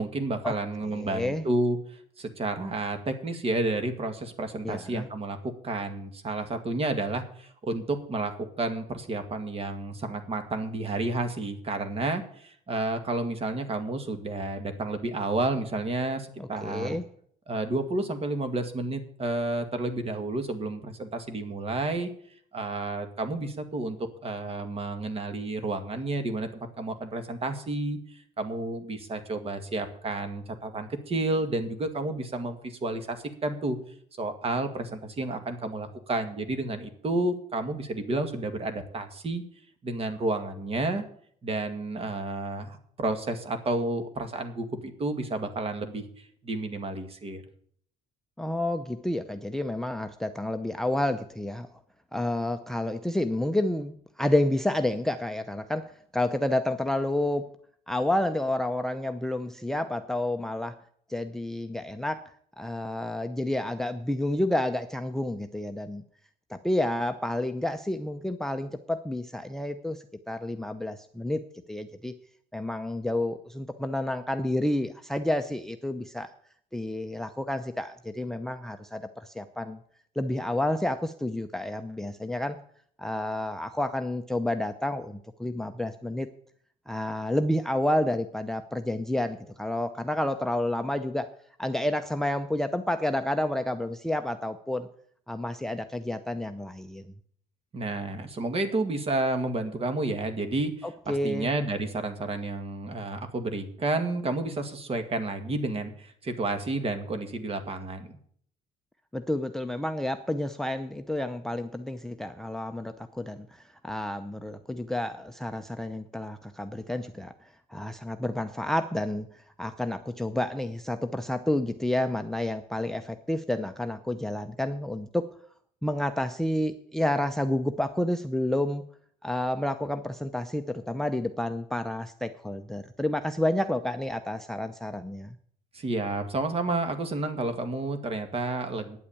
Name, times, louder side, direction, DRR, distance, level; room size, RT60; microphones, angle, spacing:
voice 1, 0.0-17.0 17.5-22.1 22.5-24.0 24.2-26.5 26.8-33.8 34.2-39.4 39.8-41.0 41.4-47.4 97.7-108.1 135.7-139.0, right 2 dB, 35° right, 8 dB, 1.9 m, -31 dB
voice 2, 1.0-1.4 4.6-5.1 16.4-17.0 48.4-51.7 52.1-57.5 57.9-60.8 61.1-62.3 62.6-66.0 66.5-71.4 71.7-72.1 72.5-76.3 76.7-79.8 80.2-82.6 83.0-86.3 86.9-91.3 91.6-94.9 95.3-97.1 100.8-101.5 109.1-117.3 117.7-125.3 125.8-128.8 129.2-135.3, left 1 dB, 5° left, 10 dB, 0.6 m, -30 dB
9.6 x 8.4 x 8.7 m, 0.62 s
cardioid pair, 110°, 17 cm